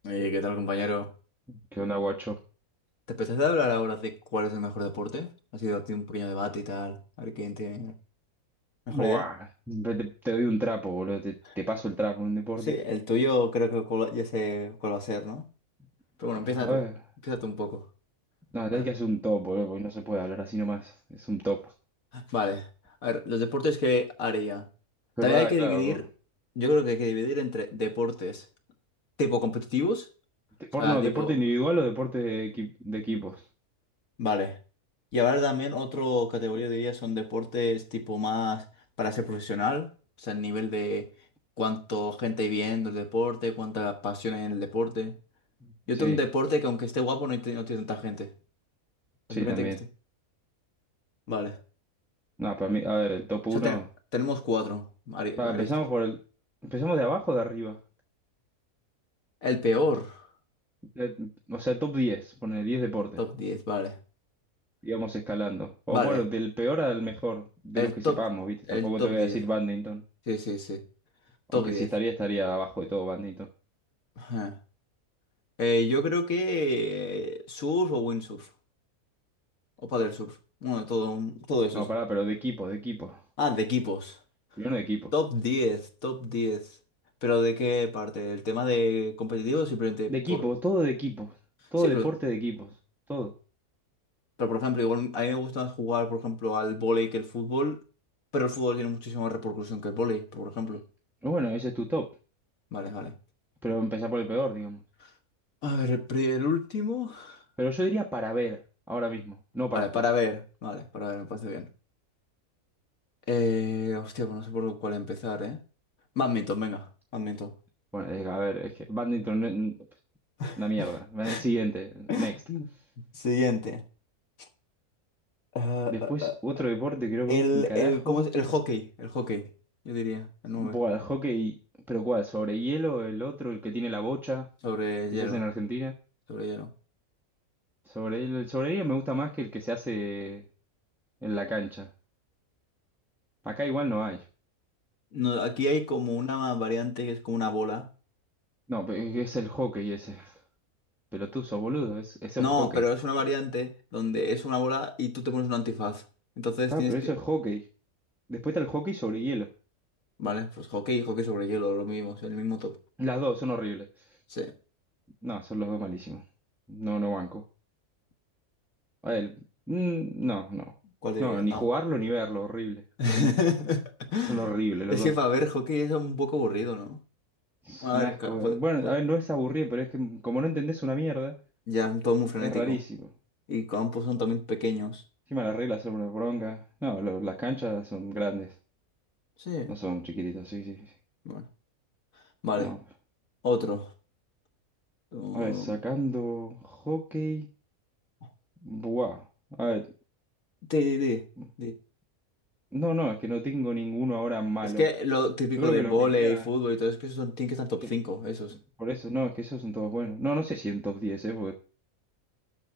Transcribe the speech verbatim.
Eh, ¿qué tal, compañero? ¿Qué onda, guacho? ¿Te apetece hablar ahora de cuál es el mejor deporte? Ha sido aquí un pequeño debate y tal. A ver quién tiene mejor idea. Buah, te, te doy un trapo, boludo. Te, te paso el trapo en un Sí, deporte. el tuyo creo que cuál- ya sé cuál va a ser, ¿no? Pero bueno, empieza A tú. ver. Empieza tú un poco. No, tenés que hacer un top, boludo, porque no se puede hablar así nomás. Es un top. Vale. A ver, los deportes que haría. Pero También hay pará, que claro. dividir. Yo creo que hay que dividir entre deportes tipo competitivos. O Depor- sea, no, deporte tipo. individual o deporte de, equi- de equipos. Vale. Y ahora también otra categoría diría son deportes tipo más para ser profesional, o sea, el nivel de cuánto gente hay viendo el deporte, cuánta pasión hay en el deporte. Y otro un Sí, deporte que aunque esté guapo no tiene, no tiene tanta gente. sí, Simplemente que también. esté. Vale. No, para mí, a ver, el top O sea, ten- uno. tenemos cuatro. Ari- Para, Ari. empezamos por el. ¿Empezamos de abajo o de arriba? El peor. Eh, O sea, top diez, pone diez deportes. Top diez, vale. Y vamos escalando. O bueno, Vale. del peor al mejor, de los El que top, sepamos, ¿viste? el Tampoco te top voy a decir diez. badminton. Sí, sí, sí. Top Aunque si diez. estaría, estaría abajo de todo badminton. Ajá. Eh, yo creo que surf o windsurf. O paddle surf. Bueno, todo, todo No, eso. pará, pero de equipo, de equipo. Ah, de equipos. Primero de equipo. Top diez top diez. ¿Pero de qué parte? ¿El tema de competitivo o simplemente De equipo, por...? todo de equipo. Todo Sí, pero, deporte de equipos. Todo. pero por ejemplo, igual a mí me gusta más jugar, por ejemplo, al vóley que el fútbol, pero el fútbol tiene muchísima más repercusión que el vóley, por ejemplo. Bueno, ese es tu top. Vale, vale. Pero empezar por el peor, digamos. A ver, el, pri- el último... Pero yo diría para ver, ahora mismo, no para Vale, para jugar. ver. Vale, para ver, me parece bien. Eh, hostia, pues no sé por cuál empezar, ¿eh? Badminton, venga, badminton. Bueno, es- a ver, es que badminton no es una mierda. El siguiente, next. Siguiente. Ah, ah, Después, ah, otro deporte que no conozco un El, el, ¿cómo es? carajo. El hockey, el hockey, yo diría, el nueve. Buah, el hockey, pero ¿cuál? ¿Sobre hielo? ¿El otro, el que tiene la bocha? Sobre Que se hace en hielo, Argentina. sobre hielo. Sobre hielo, el sobre hielo me gusta más que el que se hace en la cancha. Acá igual no hay. No, aquí hay como una variante que es como una bola. No, pero es el hockey ese. Pelotuzo, boludo, es, es el No, pero hockey. es una variante donde es una bola y tú te pones un antifaz. Entonces Ah, tienes pero eso es que... hockey. Después está el hockey sobre hielo. Vale, pues hockey y hockey sobre hielo, lo mismo, es el mismo top. Las dos son horribles. Sí. No, son los dos malísimos. No, no banco. A ver, mm, no, no. ¿Cuál No, dirías? ni No. jugarlo ni verlo, horrible. Son horribles los Es que dos. para ver hockey es un poco aburrido, ¿no? Es A un ver, ca- asco. puede- Bueno, a puede- ver, no es aburrido, pero es que como no entendés una mierda, ya todo muy es frenético. rarísimo. Y campos son también pequeños. Encima las reglas son una bronca. No, lo- las canchas son grandes. Sí, No son chiquititas, sí, sí, sí. bueno. Vale, No. otro. A ver, Um, sacando hockey. Buah. A ver. di, di, di, di. No, no, es que no tengo ninguno ahora Es malo. que lo Yo típico creo de que lo que vóley, haría. fútbol y todo es que esos son, tienen que estar top que- cinco esos. Por eso, no, es que esos son todos buenos. No, no sé si en top diez, ¿eh? Porque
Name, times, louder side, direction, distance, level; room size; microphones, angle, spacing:
voice 1, 0.0-1.1 3.1-7.9 8.9-9.3 12.7-15.5 16.2-16.8 17.3-17.8 18.7-18.8 22.1-22.7 23.0-24.7 25.2-26.0 26.6-28.4 29.2-30.1 30.8-31.3 34.2-34.6 35.1-38.6 39.0-39.9 40.2-41.1 41.6-45.1 45.9-48.3 49.3-49.7 51.3-51.6 53.5-53.8 54.1-55.7 59.4-60.2 63.2-63.9 65.9-66.2 67.8-68.2 68.7-69.4 70.3-70.8 71.5-71.9 74.2-74.6 75.6-78.5 79.8-80.4 80.6-81.9 83.4-84.2 85.1-86.7 87.2-90.5 91.8-92.1 94.4-97.8 98.3-100.8 102.7-103.1 105.6-107.4 109.7-111.7 113.3-115.6 116.2-116.9 117.1-117.5 120.4-121.0 121.2-121.4 122.1-122.7 123.1-123.8 125.6-126.3 127.3-129.5 129.9-130.8 134.6-135.4 136.3-136.7 145.1-147.9 152.4-156.0 156.4-157.1 160.2-162.7 164.3-164.5 171.0-171.6 173.0-174.5 174.9-177.0 177.8-178.9 181.7-182.8 183.5-185.0 189.4-189.7 191.3-191.5 192.4-192.7 193.4-193.9 195.1-195.8 200.7-201.2 201.6-201.7 204.6-208.6, left 3 dB, 65° left, 2.0 m, -29 dB
voice 2, 1.5-2.4 8.9-9.4 9.7-12.8 16.4-16.9 18.5-21.7 25.2-26.0 30.7-33.4 45.6-46.2 49.3-49.8 52.4-53.8 55.4-56.2 56.6-57.8 60.9-63.2 64.8-70.0 71.5-73.5 81.7-83.2 84.6-85.1 90.1-91.4 91.7-92.7 93.1-93.3 101.2-102.1 103.6-104.8 107.6-108.6 108.9-110.0 117.9-119.8 120.6-122.3 125.9-128.2 130.5-131.6 131.9-134.5 135.1-135.9 137.9-140.4 141.2-141.9 143.4-144.2 148.7-150.4 151.1-152.8 156.7-157.6 158.3-159.5 163.0-164.0 165.2-166.2 166.7-167.4 169.0-169.4 169.7-170.7 171.2-172.8 174.2-175.1 177.6-181.3 182.4-183.1 185.3-188.5 189.7-190.9 192.6-192.8 195.3-197.5 198.6-199.2 199.6-199.9 201.4-201.5 202.7-204.8 205.6-206.4 207.8-207.9 208.8-211.5, right 1 dB, ahead, 1.0 m, -30 dB
12.5 x 4.2 x 8.1 m
omnidirectional pair, 1.5 m